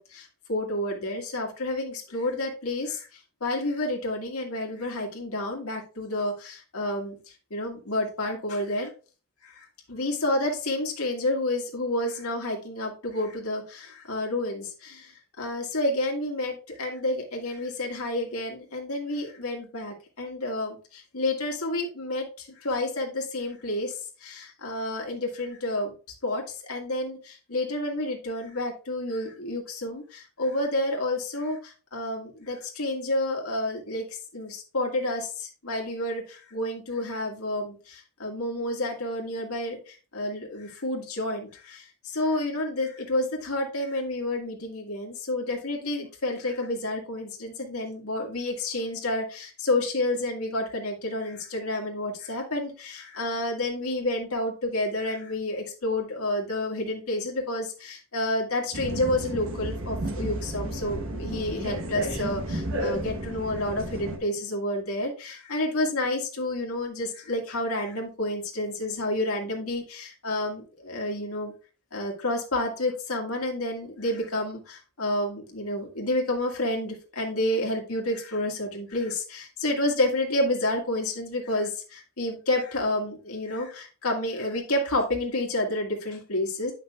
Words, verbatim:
fort over there. So after having explored that place, while we were returning and while we were hiking down back to the um, you know bird park over there, we saw that same stranger who is who was now hiking up to go to the uh, ruins. Uh, so again we met, and they, again we said hi again, and then we went back. And uh, later, so we met twice at the same place, uh, in different uh, spots. And then later when we returned back to Yu- Yuksum, over there also, um, that stranger uh, like s- spotted us while we were going to have um, uh, momos at a nearby uh, food joint. So, you know, this, it was the third time when we were meeting again. So, definitely it felt like a bizarre coincidence. And then wo- we exchanged our socials and we got connected on Instagram and WhatsApp. And uh, then we went out together and we explored uh, the hidden places, because uh, that stranger was a local of Yuksum. So, he helped us uh, uh, get to know a lot of hidden places over there. And it was nice to, you know, just like how random coincidences, how you randomly, um, uh, you know, uh, cross path with someone, and then they become um, you know they become a friend and they help you to explore a certain place. So it was definitely a bizarre coincidence, because we kept um, you know coming we kept hopping into each other at different places.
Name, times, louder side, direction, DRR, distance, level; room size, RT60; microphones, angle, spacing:
voice 1, 0.0-7.2 7.5-8.9 9.4-25.9 26.2-71.5 71.9-86.7, left 1 dB, 85° left, 0 dB, 1.9 m, -30 dB
sound 1, 58.7-64.2, right 1 dB, 70° right, 1.3 m, -32 dB
9.6 x 5.8 x 2.4 m, 0.35 s
head